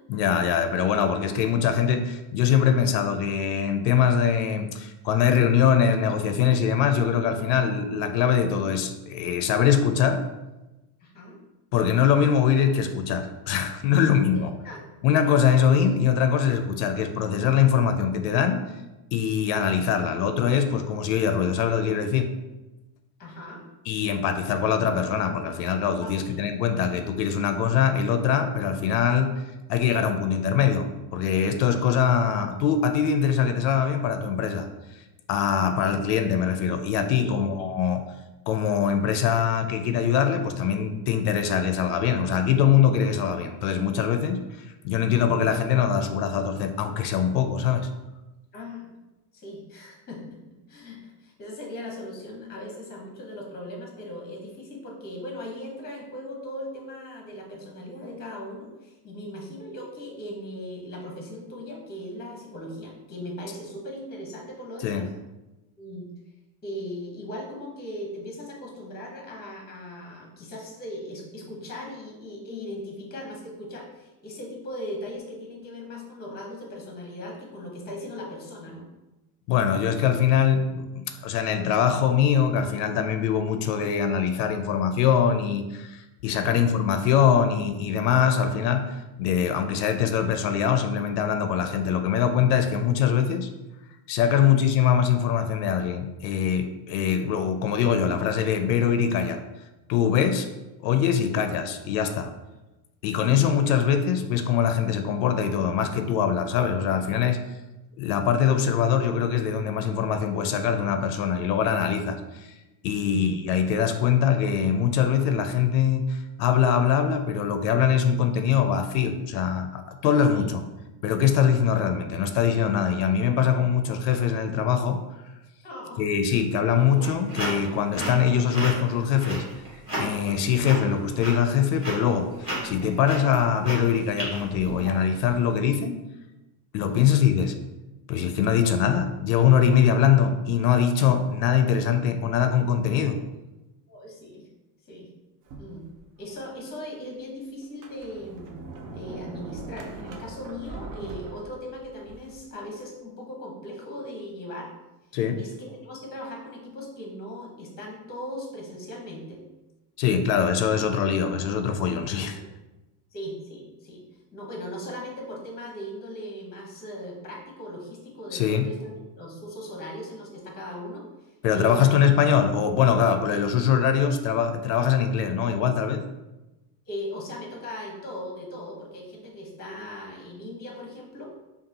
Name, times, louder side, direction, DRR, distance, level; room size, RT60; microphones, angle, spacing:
voice 1, 0.1-10.2 11.7-14.5 15.0-18.6 19.1-22.3 23.9-29.3 29.7-34.7 35.3-38.0 38.5-47.9 64.8-65.1 79.5-93.5 94.1-99.4 99.9-100.5 100.8-102.3 103.0-107.4 108.0-112.5 112.8-120.6 121.0-125.0 126.0-129.4 130.0-136.0 136.7-137.5 138.1-143.2 155.1-155.4 160.0-162.4 168.3-168.7 171.4-176.0, left 8 dB, 85° left, 8 dB, 0.6 m, -23 dB
voice 2, 11.0-11.4 14.3-14.8 15.2-15.4 23.2-23.6 26.0-26.4 37.2-37.7 48.5-48.9 49.3-50.4 50.7-65.1 65.8-66.1 66.6-78.9 86.4-86.6 94.2-94.5 113.0-113.3 120.0-120.5 125.6-126.0 136.8-137.2 143.9-144.5 144.8-145.1 145.6-145.8 146.2-154.7 155.4-159.4 162.3-162.5 163.1-164.0 164.3-172.1 176.9-181.3, left 1 dB, 20° left, 0 dB, 0.8 m, -38 dB
sound 1, 126.8-135.4, right 1 dB, 10° right, 1.2 m, -33 dB
Sliding door, 145.5-146.4 146.9-147.0 147.6-152.4, right 3 dB, 45° right, 0.5 m, -41 dB
5.3 x 2.4 x 2.7 m, 1.0 s
cardioid pair, 155°, 48 cm